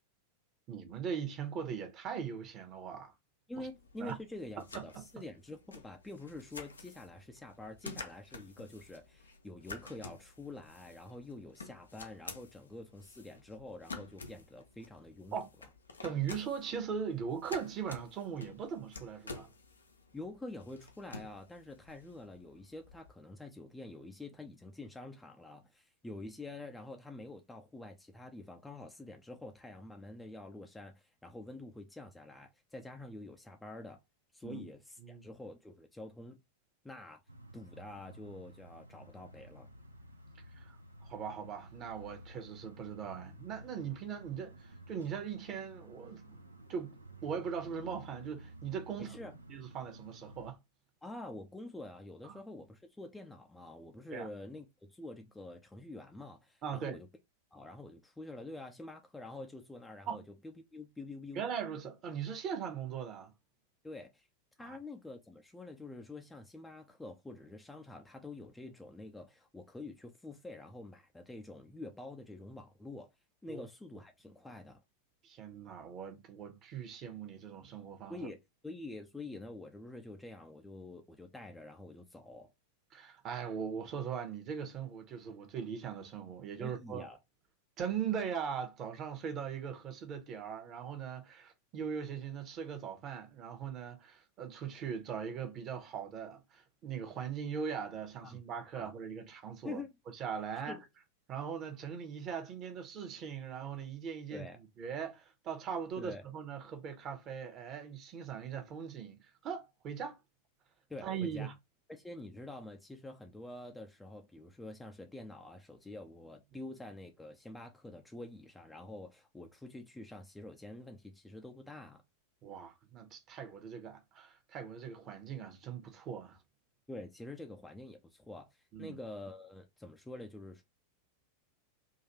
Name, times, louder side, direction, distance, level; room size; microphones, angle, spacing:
voice 1, 0.7-3.1 4.0-4.1 4.7-4.9 5.1-5.3 15.3-15.5 16.0-19.5 34.4-34.7 35.0-35.3 40.6-40.7 41.0-46.4 46.7-49.2 49.5-50.6 52.2-52.4 54.1-54.3 56.6-57.0 60.1-60.2 61.3-63.3 64.6-64.8 73.5-73.6 75.2-78.2 82.9-87.1 87.8-99.8 100.2-100.8 101.3-104.5 104.8-110.2 111.0-111.5 116.5-116.6 122.4-126.4 128.7-129.0, right 7 dB, 35° right, 1.0 m, -40 dB
sound 1, 3.5-23.1, left 3 dB, 75° left, 0.6 m, -51 dB
voice 2, 3.5-15.4 20.1-34.0 34.3-36.4 36.8-37.2 37.5-39.7 49.0-49.4 51.0-57.1 57.5-60.2 60.7-61.4 63.8-64.3 64.6-73.1 73.4-74.8 78.1-78.4 78.6-82.5 86.6-87.2 98.2-98.4 98.7-98.9 99.6-99.9 100.5-100.8 104.3-104.6 106.0-106.2 110.9-111.5 111.9-122.0 126.9-130.6, left 2 dB, 5° left, 0.5 m, -47 dB
sound 2, 37.3-50.5, right 1 dB, 80° right, 0.5 m, -53 dB
3.7 x 2.5 x 2.9 m
figure-of-eight pair, 90°, 0 cm